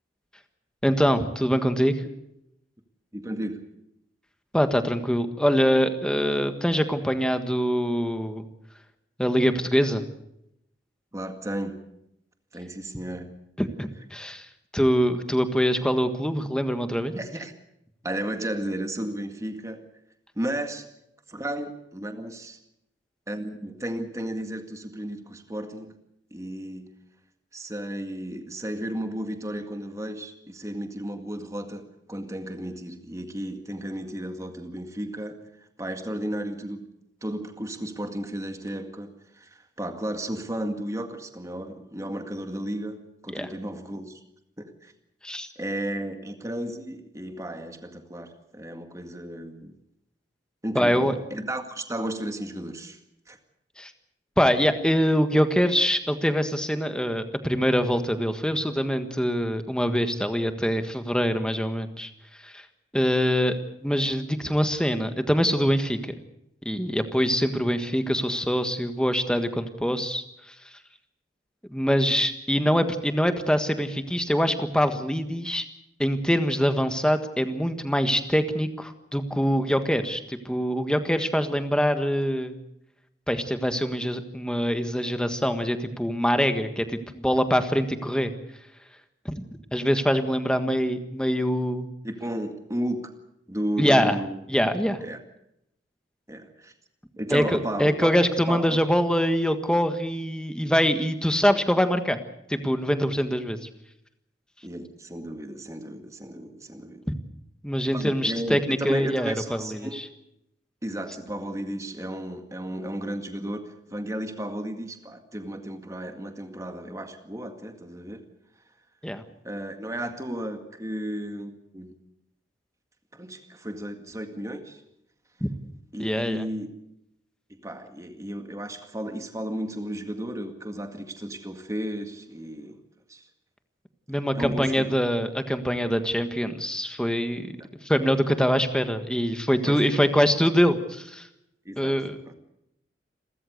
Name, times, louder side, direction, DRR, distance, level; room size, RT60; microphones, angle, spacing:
voice 1, 0.8-2.1 4.5-8.4 9.2-10.0 13.6-14.4 14.7-17.1 43.3-43.5 45.2-45.5 50.7-51.1 53.8-53.9 54.4-62.1 62.4-62.6 62.9-63.6 63.8-66.2 66.6-70.5 71.7-75.6 76.0-82.5 83.3-88.3 89.2-89.4 89.7-91.9 93.8-94.1 94.5-95.0 97.3-102.2 102.5-103.7 107.1-107.2 107.6-110.1 119.0-119.2 125.4-125.5 126.0-126.5 134.1-137.5 137.8-141.3 141.8-142.3, equal, 5° left, 8 dB, 1.5 m, -24 dB
voice 2, 3.1-3.6 11.1-11.8 12.5-13.3 17.1-17.5 18.0-19.8 20.4-20.8 21.3-22.6 23.3-25.9 26.3-26.9 27.5-35.4 35.8-36.9 37.2-39.1 39.4-44.2 44.6-44.9 45.6-49.7 50.6-53.0 53.3-53.4 92.0-93.1 93.5-94.4 95.0-95.2 96.3-96.7 97.1-98.1 98.5-98.8 104.6-107.0 107.9-110.0 110.8-118.3 119.4-121.9 123.1-124.8 125.9-126.7 127.5-132.8 133.1-133.2 134.3-135.0 137.5-137.7 139.7-140.2 141.7-142.0 142.3-142.4, right 1 dB, 15° right, 6 dB, 2.1 m, -34 dB
29.0 x 14.0 x 8.0 m, 0.81 s
head